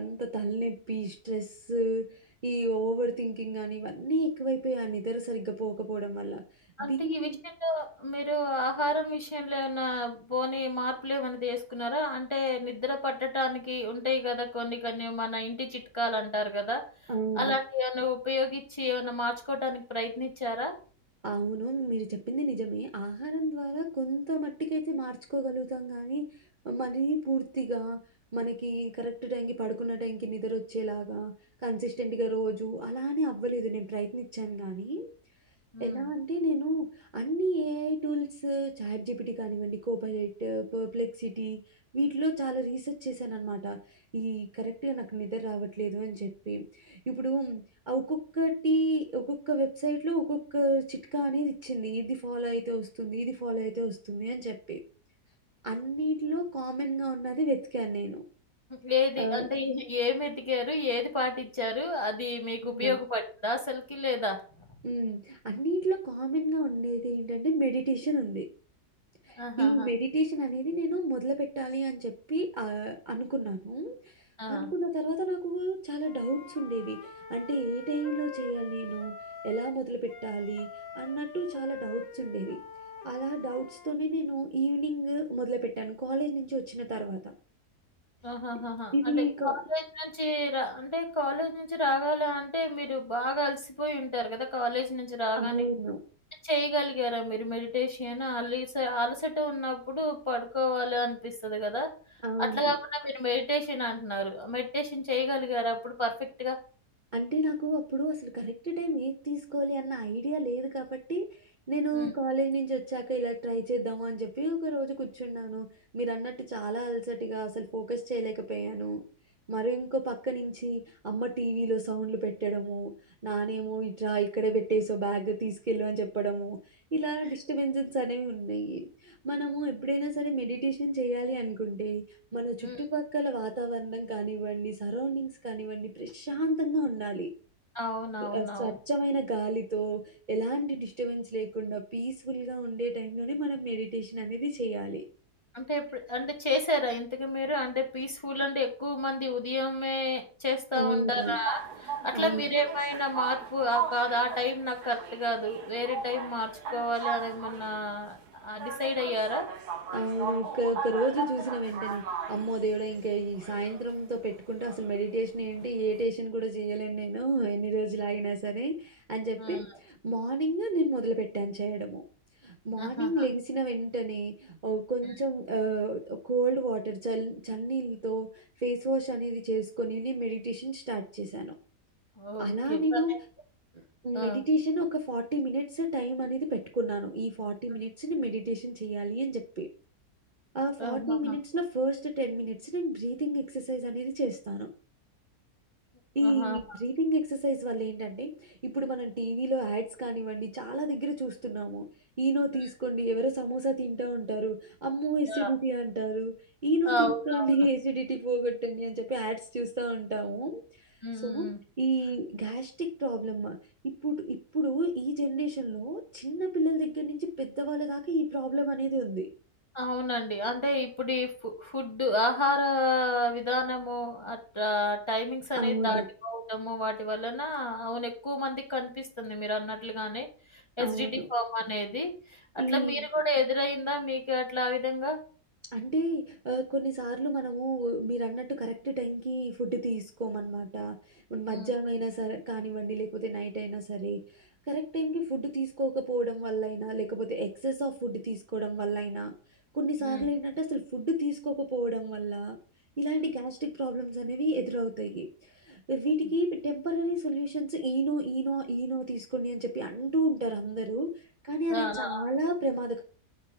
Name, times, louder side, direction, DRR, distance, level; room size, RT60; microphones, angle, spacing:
voice 1, 0.0-6.4 6.8-7.4 17.1-17.5 21.2-26.3 26.6-28.0 28.3-31.3 31.6-35.1 35.8-41.6 41.9-54.8 55.6-58.2 59.2-59.4 62.6-63.0 64.8-68.4 69.3-74.2 74.5-79.2 79.4-80.7 80.9-82.6 83.0-87.3 88.9-89.6 95.3-96.0 102.2-102.7 107.1-111.3 111.7-115.7 115.9-119.0 119.5-122.9 123.2-126.6 126.9-132.0 132.3-137.3 138.2-145.0 150.7-151.3 152.1-152.4 159.9-172.0 172.4-181.5 182.4-183.1 184.0-189.7 190.5-194.7 196.1-201.9 202.2-206.4 206.6-210.6 211.2-213.6 213.8-219.3 225.5-226.0 230.8-231.3 232.6-233.0 235.7-249.3 249.7-252.6 253.0-255.3 255.6-261.1 261.4-263.0, right 2 dB, 35° right, 3 dB, 1.1 m, -31 dB
voice 2, 6.8-7.3 7.6-16.8 17.4-20.7 35.7-36.1 58.8-64.4 69.4-69.9 74.4-74.7 88.2-89.2 89.7-95.7 96.4-101.9 102.4-106.6 111.9-112.1 132.6-132.8 137.8-138.7 145.5-158.2 158.4-159.5 169.4-169.7 172.8-173.2 175.1-175.2 182.2-183.2 184.1-184.4 190.8-191.4 196.2-196.6 205.3-205.5 206.9-207.5 211.0-211.6 219.7-230.3 230.5-232.4 232.7-235.2 241.5-241.7 250.0-250.3 261.7-262.3, left 1 dB, 15° left, 2 dB, 2.0 m, -30 dB
Wind instrument woodwind instrument, 76.0-79.8 80.1-83.9, left 8 dB, 55° left, 1.4 m, -44 dB
sound 1, 151.2-166.0, right 7 dB, 75° right, 1.5 m, -38 dB
9.0 x 4.6 x 7.6 m, 0.39 s
omnidirectional pair, 1.7 m